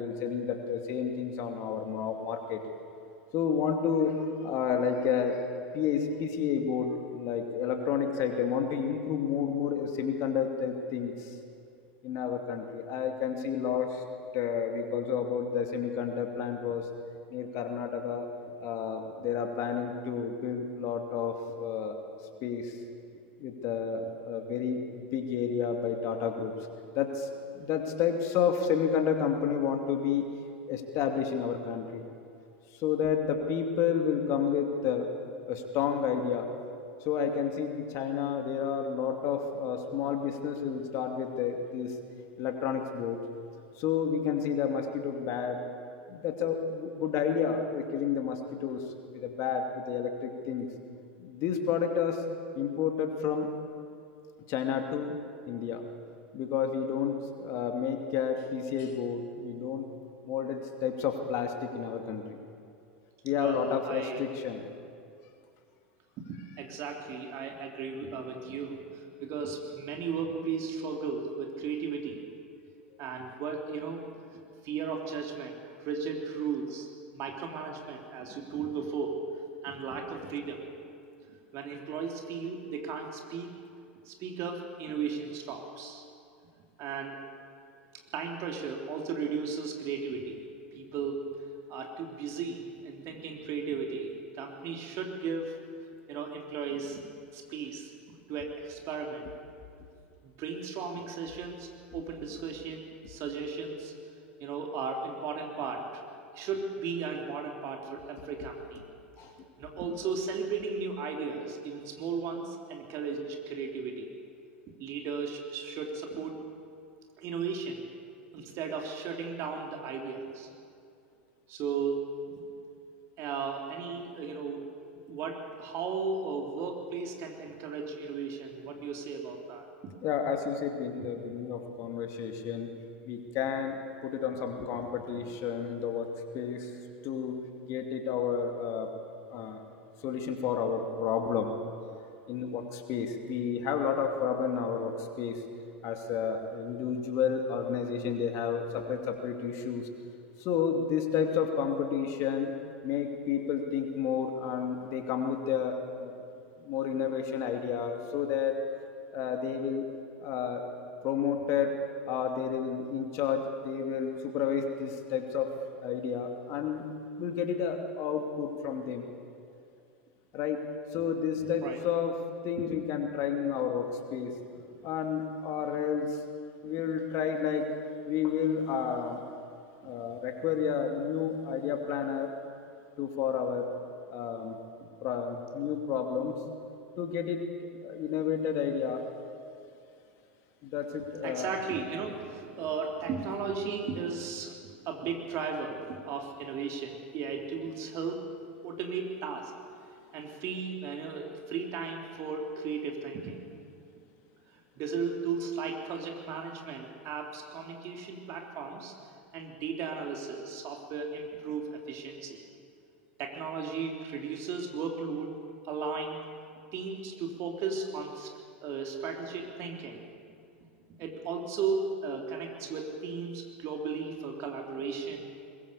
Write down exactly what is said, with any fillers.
selling that uh, same things on our ma- market. So we want to uh, like a P S P C I board, like electronics item, want to improve more more semiconductor things in our country. I can see last uh, week also about the semiconductor plant was near Karnataka. Uh, they are planning to build lot of uh, space with a, a very big area by Tata groups. That's that's types of semiconductor company want to be established in our country, so that the people will come with uh, a strong idea. So I can see in China there are a lot of uh, small business will start with uh, this electronics board. So we can see the mosquito bat. That's a good idea. We're killing the mosquitoes with a bat with the electric things. This product is imported from China to India, because we don't uh, make a P C I board. We don't molded types of plastic in our country. We have a lot Uh, of I restriction. exactly I agree uh, with you because many workplaces struggle with creativity and what you know fear of judgment, rigid rules, micromanagement, as you told before, and lack of freedom. When employees feel they can't speak speak up, innovation stops. And time pressure also reduces creativity. People are too busy in thinking creativity. Companies should give you know employees space to e- experiment. Brainstorming sessions, open discussion, suggestions, you know, are important part. Should be an important part for every company. You know, also celebrating new ideas, even small ones, encourage creativity. Leaders should support innovation instead of shutting down the ideas. So, uh, any uh, you know what how a workplace can encourage innovation? What do you say about that? Yeah, as you said in the beginning of conversation, we can put it on some competition in the workspace to get it our uh, uh, solution for our problem in the workspace. We have a lot of problem in our workspace. As a individual organization, they have separate separate issues. So these types of competition make people think more, and they come with a more innovation idea, so that uh, they will uh, promote it, or they will in charge, they will supervise these types of idea, and will get it a output from them, right? So these types Right. of things we can try in our workspace, and or else we will try like we will uh, uh, require a new idea planner to for our um, pro- new problems, to get it uh, innovated idea. That's it. Uh, Exactly. You know, uh, technology is a big driver of innovation. A I tools help automate tasks and free you know, free time for creative thinking. Digital tools like project management, apps, communication platforms, and data analysis software improve efficiency. Technology reduces workload, allowing teams to focus on uh, strategic thinking. It also uh, connects with teams globally for collaboration.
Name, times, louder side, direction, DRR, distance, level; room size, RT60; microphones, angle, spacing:
voice 1, 0.0-2.6 3.3-5.5 5.7-11.4 12.0-14.0 14.3-16.9 17.3-18.3 18.6-22.0 22.4-22.8 23.4-26.5 26.9-27.3 27.5-30.3 30.7-32.0 32.7-35.1 35.5-36.5 37.0-42.0 42.4-43.2 43.8-45.6 46.1-48.8 49.1-50.7 51.2-52.2 52.5-53.5 54.5-55.2 55.5-55.9 56.3-59.9 60.2-62.4 63.2-64.7 109.2-109.3 130.0-132.7 133.1-136.7 137.0-138.9 139.3-139.6 140.0-141.5 142.3-145.4 145.8-149.9 150.4-152.5 152.8-156.1 156.6-158.6 159.1-159.9 160.2-160.6 161.0-161.8 162.1-165.6 165.8-166.8 167.2-169.1 170.3-170.6 170.9-172.2 172.4-174.4 174.8-176.2 176.6-177.7 178.1-179.2 179.8-182.3 183.0-183.7 184.1-184.6 185.0-186.3 187.0-187.4 187.8-189.0 190.6-191.5, left 7 dB, 50° left, 4 dB, 2.6 m, -31 dB
voice 2, 63.3-64.2 66.2-72.2 73.0-74.0 74.6-76.9 77.1-79.2 79.6-80.6 81.3-83.6 84.1-86.0 86.8-87.2 88.1-90.4 90.7-91.2 91.7-95.6 96.1-97.0 97.3-97.9 98.3-99.2 100.2-103.9 104.4-106.1 106.3-108.8 109.6-114.1 114.8-116.4 117.2-117.8 118.3-120.5 121.5-122.0 122.3-122.4 123.2-124.6 125.1-129.9 135.1-135.2 171.6-171.8 172.6-172.7 191.2-194.6 194.8-198.3 198.6-199.5 200.1-203.4 204.8-208.9 209.3-212.4 213.2-215.4 215.6-216.2 216.7-218.3 218.6-220.0 221.0-225.3, right 5 dB, 45° right, 2 dB, 3.5 m, -36 dB
22.0 x 21.5 x 7.0 m, 2.4 s
figure-of-eight pair, 85°, 6 cm